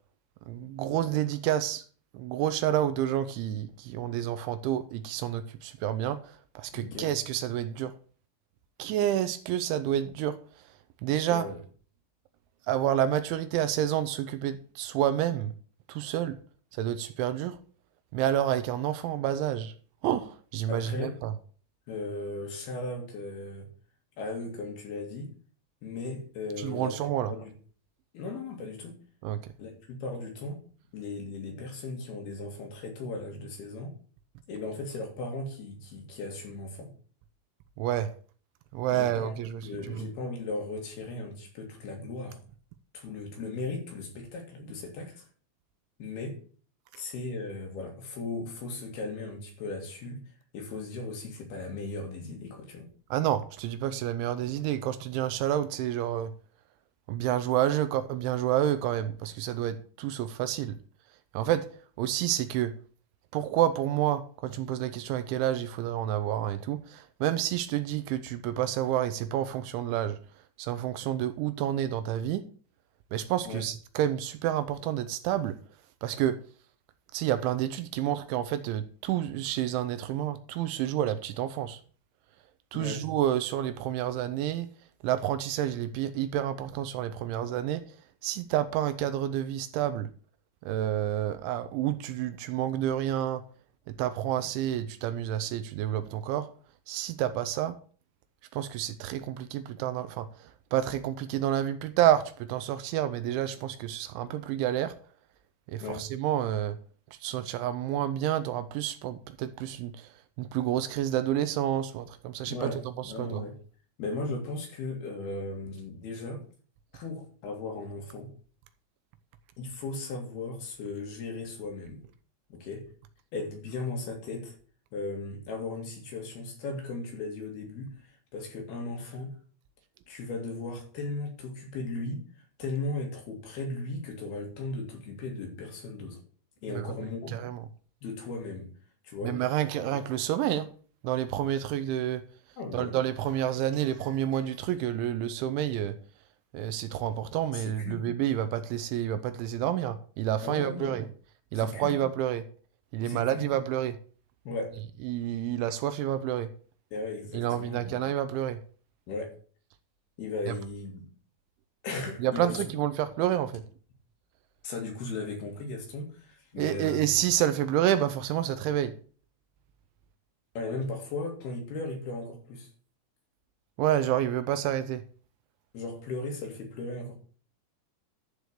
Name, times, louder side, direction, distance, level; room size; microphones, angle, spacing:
voice 1, 0.5-1.8 2.1-7.9 8.8-10.4 11.0-11.5 12.7-15.5 15.9-16.4 16.7-17.6 18.1-19.7 20.0-21.3 26.6-27.3 29.2-29.5 37.8-38.1 38.7-40.0 53.1-56.3 57.1-60.8 61.3-61.7 62.0-62.7 63.3-70.2 70.6-72.4 73.1-75.6 76.0-76.4 77.1-81.8 82.7-84.7 85.0-87.8 88.2-90.1 90.6-93.4 93.9-96.5 96.9-97.8 98.5-104.9 105.7-106.8 107.2-110.1 110.4-112.7 113.0-113.4 136.7-136.9 137.3-137.6 139.2-140.7 141.0-142.2 142.7-146.0 146.5-151.1 151.5-152.5 152.9-154.0 155.0-156.5 157.3-158.6 160.5-160.6 162.2-163.6 166.6-168.9 173.8-175.0, right 12 dB, 80° right, 2.9 m, -29 dB
voice 2, 6.7-7.1 11.3-11.6 20.7-21.2 21.9-23.7 24.2-25.3 25.8-27.0 27.3-27.5 28.1-29.0 29.6-30.6 30.9-33.9 34.5-36.9 38.9-39.3 39.6-42.4 42.9-45.2 46.0-46.4 47.0-50.2 50.5-52.9 73.5-73.6 82.7-83.0 105.8-106.0 112.5-113.6 114.0-116.4 116.9-118.3 119.6-122.0 122.5-122.8 123.3-124.6 124.9-129.3 130.1-132.2 132.6-136.2 136.6-137.4 138.0-138.7 139.0-139.4 139.8-139.9 142.6-143.0 147.5-148.0 150.4-151.0 151.6-152.0 153.0-153.5 154.5-154.8 156.9-158.0 159.1-159.4 160.2-161.1 161.8-162.6 164.6-167.0 170.6-172.7 175.7-177.1, left 3 dB, 60° left, 3.7 m, -37 dB
11.5 x 4.8 x 6.7 m
omnidirectional pair, 5.6 m